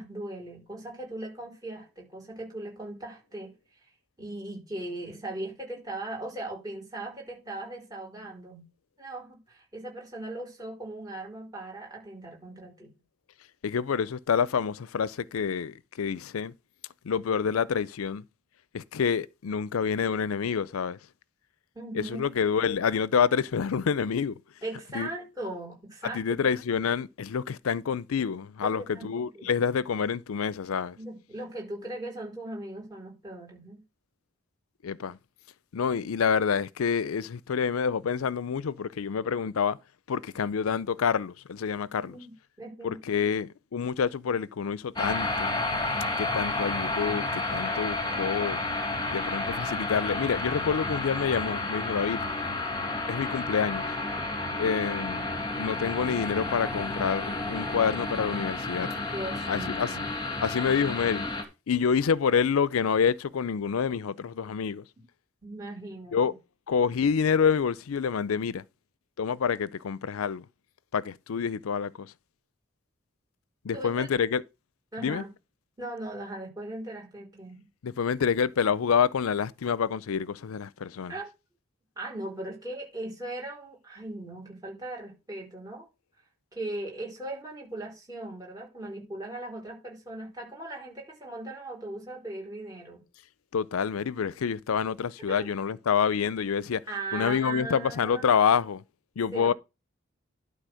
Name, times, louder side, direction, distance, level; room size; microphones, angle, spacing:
voice 1, 0.0-3.5 4.2-8.6 9.0-12.9 21.7-22.2 24.6-26.4 28.6-29.5 30.9-33.8 41.9-43.0 59.1-60.1 65.4-66.2 73.7-74.1 74.9-75.3 75.8-77.7 81.1-81.3 82.0-85.9 86.5-93.0 95.3-95.5 96.9-98.3 99.3-99.5, right 2 dB, 15° right, 4.6 m, -39 dB
voice 2, 13.6-16.5 17.0-18.2 18.7-21.0 21.9-24.4 24.9-25.1 26.1-31.0 34.8-35.2 35.7-39.8 40.1-42.1 42.8-45.6 46.2-48.6 49.1-52.2 53.1-53.9 54.6-55.2 55.6-59.0 59.5-59.9 60.4-61.3 61.7-64.8 66.1-66.3 66.7-68.6 69.2-70.4 70.9-72.1 73.6-74.4 75.0-75.2 77.8-81.1 93.5-96.8 97.1-98.8 99.2-99.5, left 6 dB, 85° left, 0.5 m, -27 dB
sound 1, 45.0-61.4, left 2 dB, 20° left, 1.8 m, -31 dB
11.5 x 4.1 x 6.3 m
head